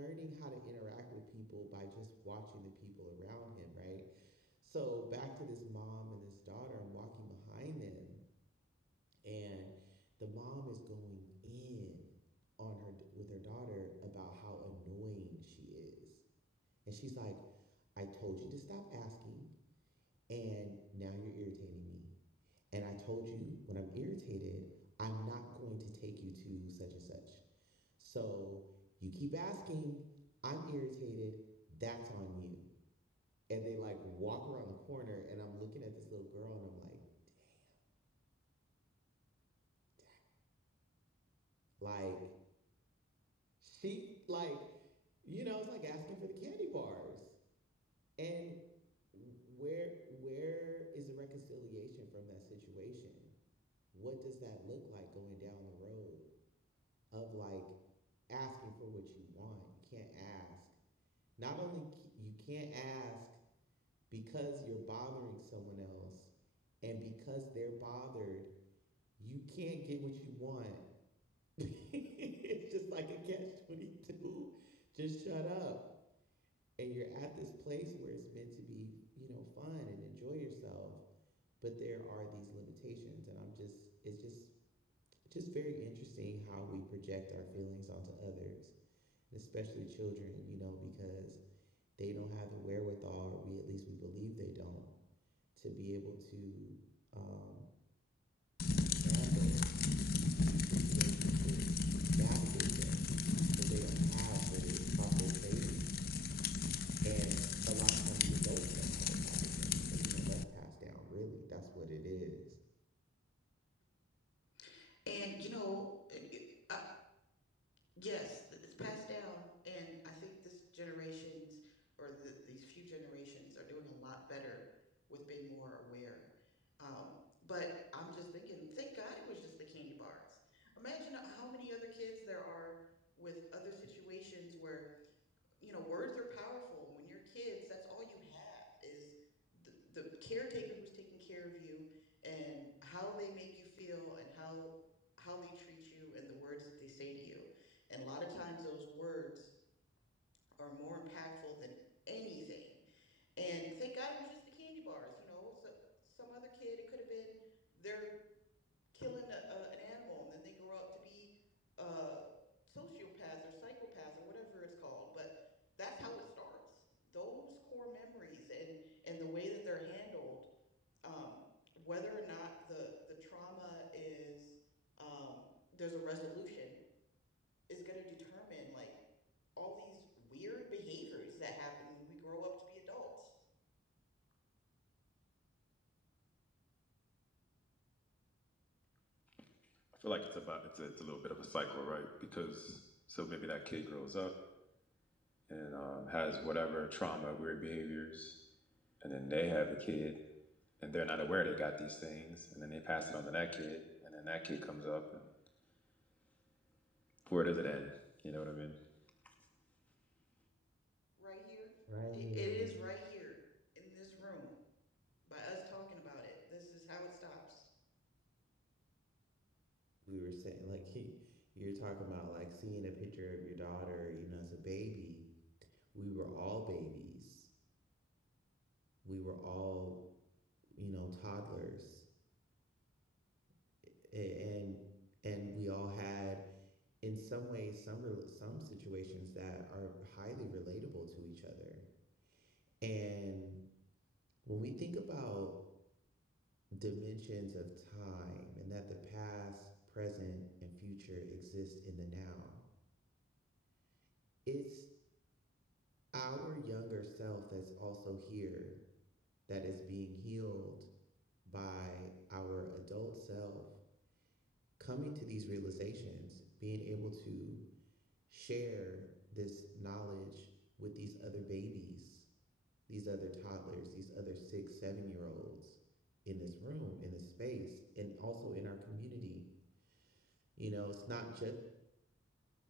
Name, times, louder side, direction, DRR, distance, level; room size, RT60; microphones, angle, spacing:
voice 1, 0.0-4.4 4.6-8.2 9.2-9.8 10.2-12.2 12.6-16.0 16.9-17.4 18.0-19.5 20.3-22.1 22.7-24.7 25.0-27.4 28.0-28.6 29.0-30.0 30.4-31.3 31.7-32.7 33.5-37.0 37.4-37.5 40.0-40.2 41.8-42.2 43.6-44.8 45.2-47.2 48.2-48.6 49.1-53.3 53.9-56.3 57.1-57.7 58.3-60.6 61.4-63.3 64.1-66.2 66.8-68.5 69.2-70.8 71.6-75.8 76.8-80.9 81.6-83.7 84.0-84.4 85.3-88.6 89.3-91.4 92.0-94.9 95.6-96.8 97.1-97.6 99.0-99.7 100.5-101.6 102.1-103.1 103.5-105.9 107.0-112.6 211.9-212.7 220.1-225.2 225.9-227.5 229.0-230.0 230.8-232.0 234.1-234.8 235.2-236.4 237.0-241.8 242.8-243.6 244.4-245.6 246.7-252.6 254.5-254.9 256.1-258.8 259.5-260.9 261.5-263.7 264.8-267.6 268.3-270.5 270.8-272.2 272.9-275.8 276.3-279.5 280.6-281.5, right 1 dB, 55° right, 6 dB, 4.0 m, -46 dB
sound 1, 98.6-110.4, left 3 dB, 50° left, 0.9 m, -36 dB
voice 2, 114.6-116.4 116.7-116.8 118.0-124.6 125.1-126.3 126.8-127.1 127.4-132.7 133.2-134.8 135.6-139.1 139.5-141.8 142.2-144.7 145.2-149.5 150.6-151.7 152.1-155.7 156.1-157.3 157.7-158.2 158.9-161.3 161.8-162.3 162.7-165.3 165.8-170.4 171.0-171.4 171.8-174.5 175.0-176.8 177.7-178.9 179.6-183.3 211.2-211.7 212.1-213.4 213.8-214.5 215.2-217.7, left 1 dB, 75° left, 4 dB, 5.5 m, -48 dB
voice 3, 190.0-192.1 192.3-192.8 193.1-194.3 195.5-198.3 199.0-200.2 200.8-205.3 207.3-207.9 208.2-208.8, equal, 10° left, 3 dB, 2.5 m, -41 dB
29.0 x 22.0 x 6.4 m, 0.80 s
head